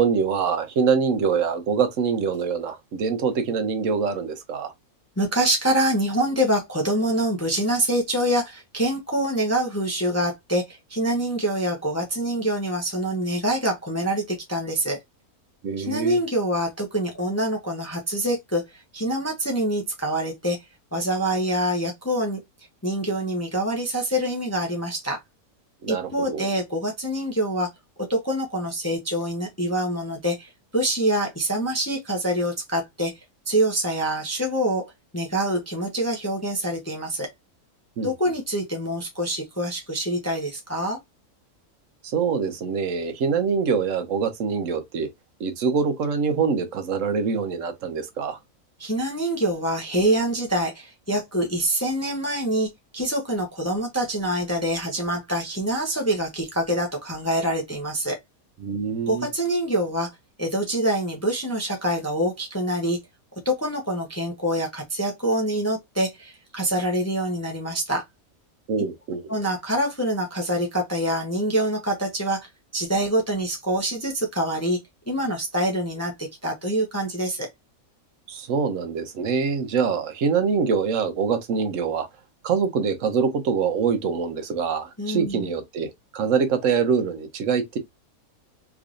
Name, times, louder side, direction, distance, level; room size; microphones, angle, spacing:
voice 1, 0.0-4.7 15.6-16.2 25.8-26.5 38.0-38.1 42.0-45.1 45.4-48.4 58.6-59.3 68.7-69.3 78.3-82.1 82.4-87.8, right 6 dB, 65° right, 1.1 m, -24 dB
voice 2, 5.2-15.0 15.8-18.6 18.9-20.6 20.9-22.4 22.8-25.2 25.9-27.7 28.1-33.1 33.5-34.8 35.1-37.3 38.0-41.0 48.8-58.2 59.1-60.1 60.4-63.0 63.4-68.0 69.3-72.4 72.7-74.8 75.1-77.5 85.0-85.5, right 1 dB, 20° left, 0.5 m, -25 dB
3.4 x 3.1 x 2.4 m
omnidirectional pair, 1.6 m